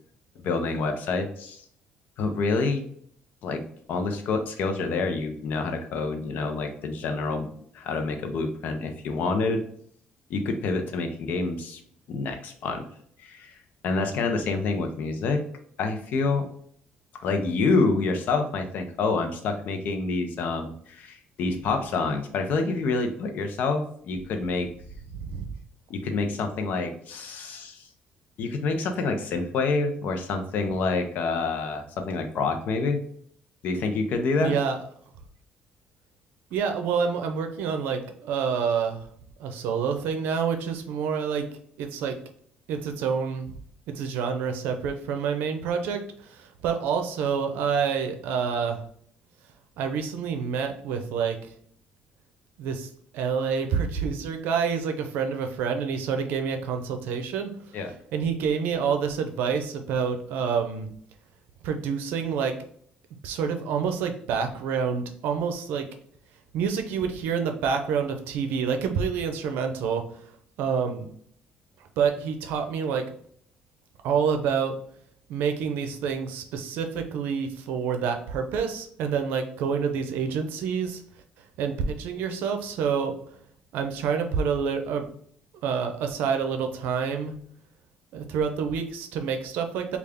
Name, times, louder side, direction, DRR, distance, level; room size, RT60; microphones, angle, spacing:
voice 1, 0.4-1.6 2.2-2.8 3.4-3.6 3.9-7.5 7.7-9.6 10.3-11.8 12.1-12.9 13.2-13.6 13.8-15.4 15.8-16.5 17.2-24.7 25.9-27.9 28.4-33.0 33.6-34.6 57.7-57.9, left 3 dB, 65° left, 5 dB, 0.6 m, -27 dB
voice 2, 25.1-25.5 34.4-34.8 36.5-39.0 39.4-41.5 41.8-42.2 42.7-43.5 43.9-48.8 49.8-51.4 52.6-57.5 58.1-60.9 61.6-62.6 63.2-65.9 66.5-70.1 70.6-71.1 72.0-73.1 74.0-74.7 75.3-81.0 81.6-83.1 83.7-85.1 85.6-87.3 88.1-90.0, right 6 dB, 85° right, 6 dB, 0.5 m, -27 dB
3.4 x 2.4 x 3.5 m, 0.62 s
cardioid pair, 135°, 3 cm